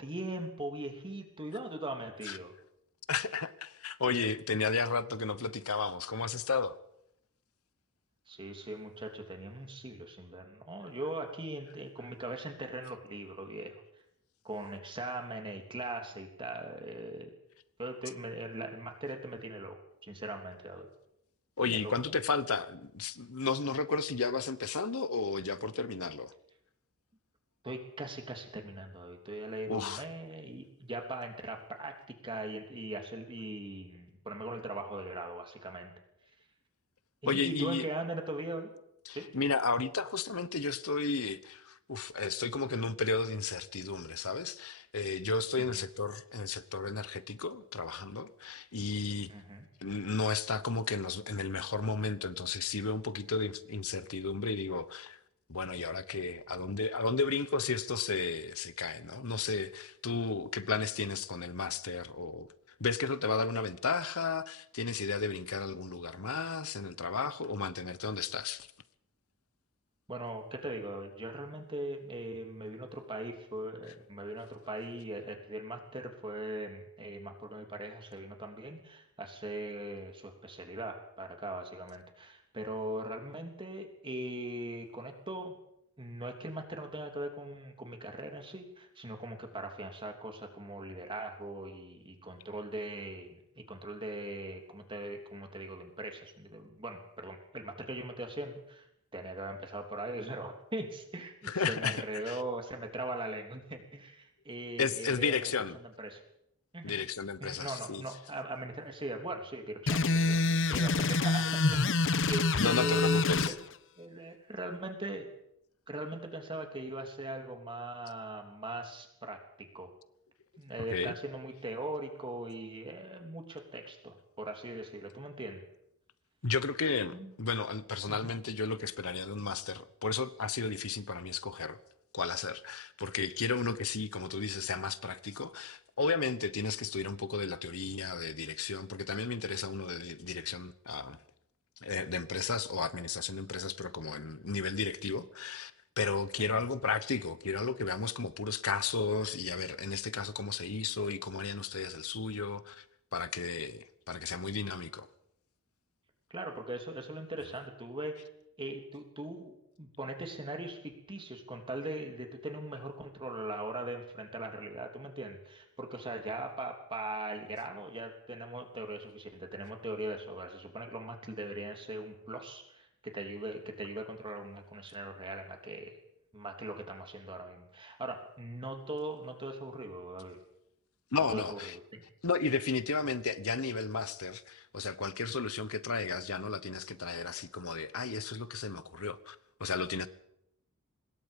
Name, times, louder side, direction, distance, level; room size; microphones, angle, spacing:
voice 1, 0.0-2.5 8.3-13.8 14.4-17.3 17.8-19.8 20.0-20.9 21.7-21.9 27.6-35.9 37.2-38.7 39.1-39.3 49.3-49.7 70.1-85.6 86.0-98.9 99.1-105.5 105.8-106.2 106.7-107.0 107.4-113.6 114.0-115.3 115.9-119.9 120.6-125.6 127.1-127.3 128.1-128.3 146.5-146.6 156.3-158.3 158.6-176.0 176.3-180.4 181.3-182.0, right 1 dB, 20° right, 3.1 m, -40 dB
voice 2, 3.1-6.8 21.6-26.3 29.7-30.0 37.3-37.9 39.0-49.3 49.8-55.2 55.5-62.5 62.8-68.7 101.4-102.4 104.8-105.8 106.8-108.0 112.6-113.5 120.9-121.1 126.4-131.8 132.1-141.2 141.8-152.8 153.1-155.1 181.1-181.8 182.2-190.1, left 4 dB, 75° left, 1.1 m, -33 dB
sound 1, 109.9-113.5, left 3 dB, 60° left, 1.0 m, -27 dB
25.5 x 21.0 x 5.4 m
head